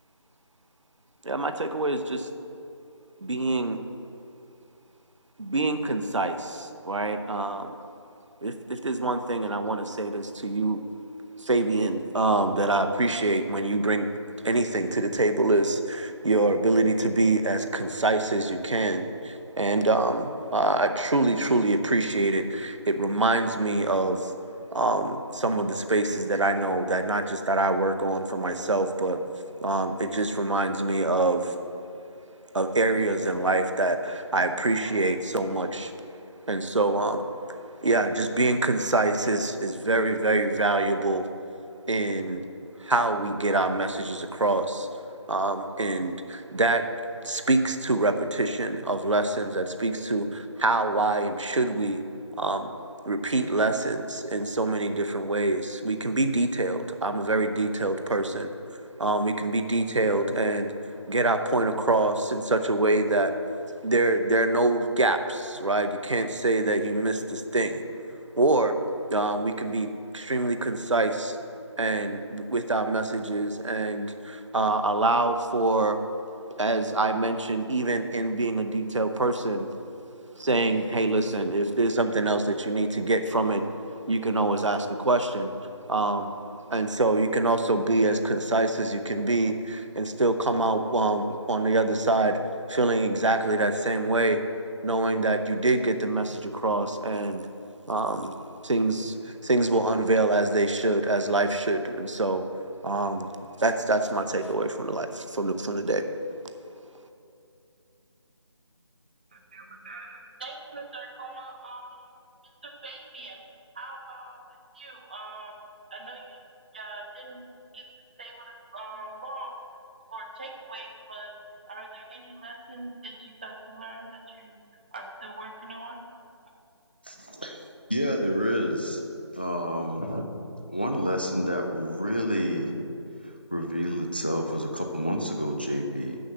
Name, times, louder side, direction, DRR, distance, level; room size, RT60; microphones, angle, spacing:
voice 1, 1.2-2.3 3.2-3.8 5.4-7.7 8.4-10.8 11.4-14.1 14.4-24.3 24.7-29.2 29.6-31.5 32.5-35.9 36.5-37.2 37.8-41.2 41.9-42.4 42.8-44.9 45.3-46.8 47.2-52.0 52.4-52.7 53.1-58.5 59.0-60.7 61.1-63.3 63.8-67.8 68.4-68.8 69.1-71.4 71.8-76.0 76.6-79.7 80.4-83.6 84.1-85.5 85.9-86.3 86.7-92.4 92.7-94.4 94.8-97.5 97.9-98.3 98.6-102.4 102.8-103.3 103.6-106.0, right 2 dB, 80° right, 7 dB, 0.8 m, -25 dB
voice 2, 109.3-112.0 112.6-113.4 113.7-115.5 115.9-116.4 116.7-117.5 117.7-117.8 118.2-119.6 120.1-121.3 121.7-124.6 124.9-126.0, right 2 dB, 20° right, 1 dB, 0.6 m, -42 dB
voice 3, 127.0-127.6 127.9-129.0 129.3-130.3 130.7-132.9 133.2-136.2, equal, 20° left, 3 dB, 0.3 m, -29 dB
6.3 x 6.3 x 6.9 m, 2.6 s
figure-of-eight pair, 165°, 15 cm